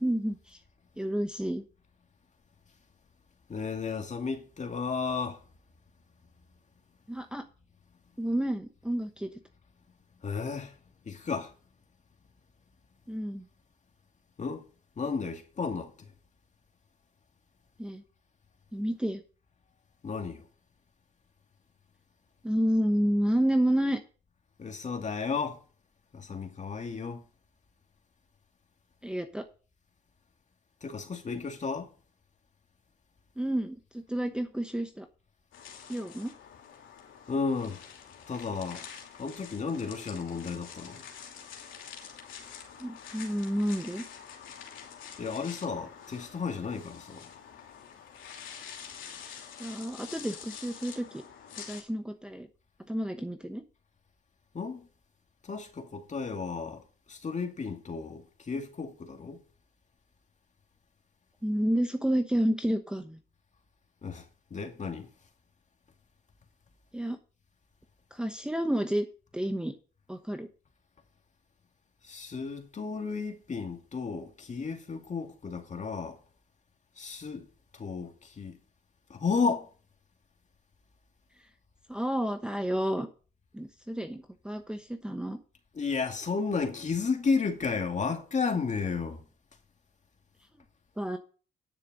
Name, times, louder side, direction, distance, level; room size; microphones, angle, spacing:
voice 1, 0.0-0.6 1.0-1.6 7.1-7.4 8.2-9.3 13.1-13.5 17.8-18.0 18.7-19.2 22.4-24.0 29.0-29.5 33.4-35.1 35.9-36.3 42.8-44.0 49.6-51.2 51.7-52.5 52.9-53.6 61.4-63.2 66.9-67.2 68.1-69.1 69.3-69.7 70.1-70.5 81.9-83.1 83.5-85.4 91.0-91.2, equal, 5° right, 1.0 m, -30 dB
voice 2, 3.5-5.4 10.2-10.8 11.1-11.5 14.4-14.6 15.0-16.1 20.0-20.5 24.6-25.6 26.1-27.2 30.8-31.9 37.3-37.8 38.3-38.9 39.2-41.0 45.2-47.3 54.5-54.9 55.4-56.8 57.1-59.4 64.0-65.1 72.0-76.2 77.0-77.5 77.7-78.6 79.1-79.7 85.7-89.2, left 5 dB, 35° left, 2.3 m, -33 dB
sound 1, 35.5-51.8, left 7 dB, 80° left, 2.7 m, -47 dB
10.0 x 6.8 x 5.4 m
cardioid pair, 90°, 20 cm